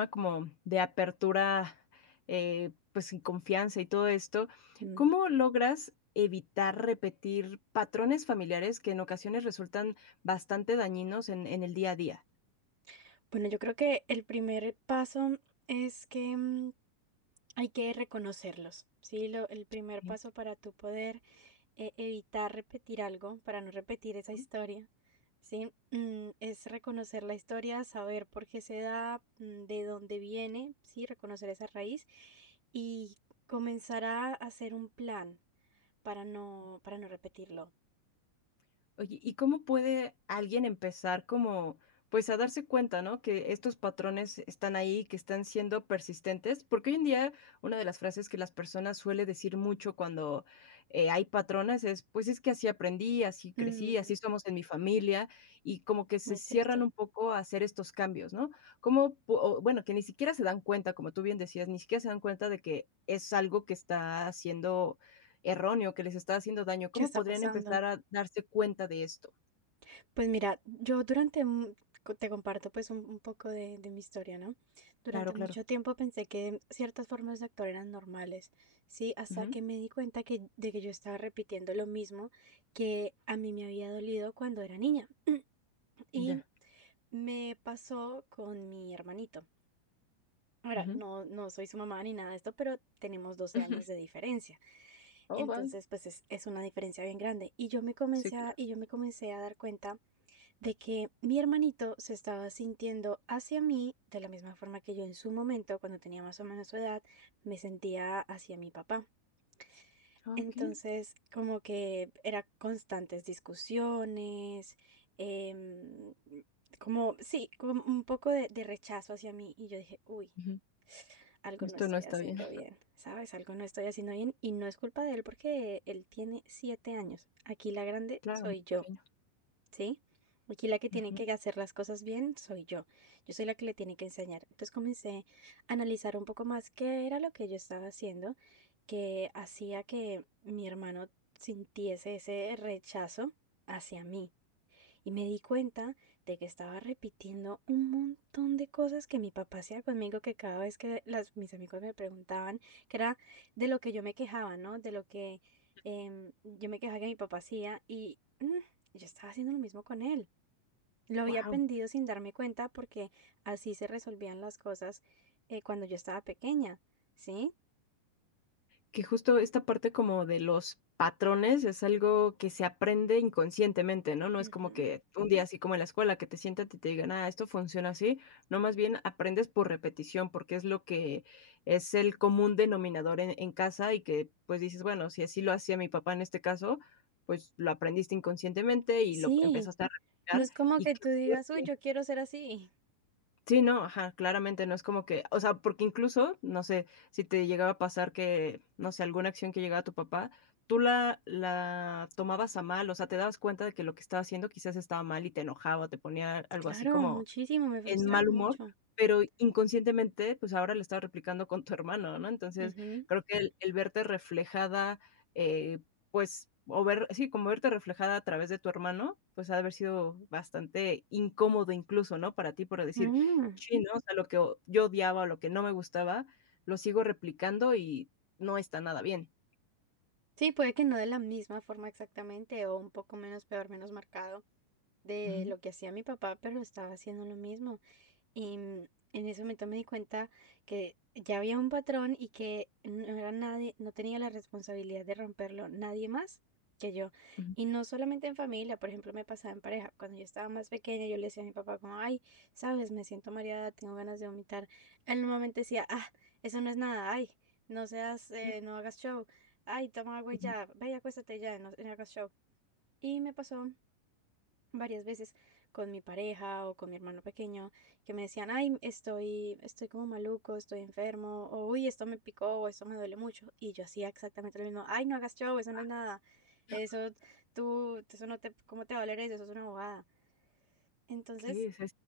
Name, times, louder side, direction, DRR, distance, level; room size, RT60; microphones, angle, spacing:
voice 1, 0.0-1.7 2.3-5.9 6.2-12.2 20.0-20.2 24.3-24.4 39.0-41.7 42.1-62.8 63.1-69.2 75.1-75.5 79.3-79.5 86.2-86.4 90.8-91.0 93.5-93.8 95.3-95.7 110.3-110.7 120.4-120.6 121.6-122.5 128.2-128.5 161.3-161.6 168.9-170.7 171.0-186.9 187.3-189.5 189.8-189.9 190.3-190.4 191.3-191.7 193.5-200.3 200.7-207.2 207.9-208.6 209.0-212.7 213.1-215.0 215.4-215.8 216.1-223.1 223.6-226.3 226.7-228.0 228.4-229.2 235.3-235.5 247.4-247.5 258.4-258.5 260.4-260.5 275.7-275.8 276.7-276.8 281.5-281.9, left 7 dB, 75° left, 1.2 m, -32 dB
voice 2, 12.9-15.4 15.7-16.7 17.6-24.9 25.5-33.1 33.5-35.4 36.0-37.7 53.6-54.2 56.3-56.8 66.9-67.8 69.8-71.7 72.1-78.5 78.9-85.4 86.1-86.4 86.7-89.5 90.6-100.0 100.3-109.1 109.6-109.8 110.4-116.4 116.8-120.3 120.9-128.9 129.7-130.0 130.5-141.1 141.4-143.3 143.7-144.3 144.8-145.9 146.3-155.4 155.8-158.1 158.4-158.7 158.9-160.3 161.1-165.0 165.5-166.8 167.2-167.5 174.4-174.8 189.3-189.7 190.3-192.7 206.6-208.7 212.6-213.1 223.0-223.6 230.4-234.4 235.0-238.1 238.4-238.9 239.1-246.3 246.8-256.1 256.4-257.3 257.7-259.2 259.7-262.3 263.0-263.7 264.7-265.3 265.7-276.2 276.7-280.0 281.1-281.6, right 4 dB, 30° right, 3.1 m, -38 dB
open air
omnidirectional pair, 3.9 m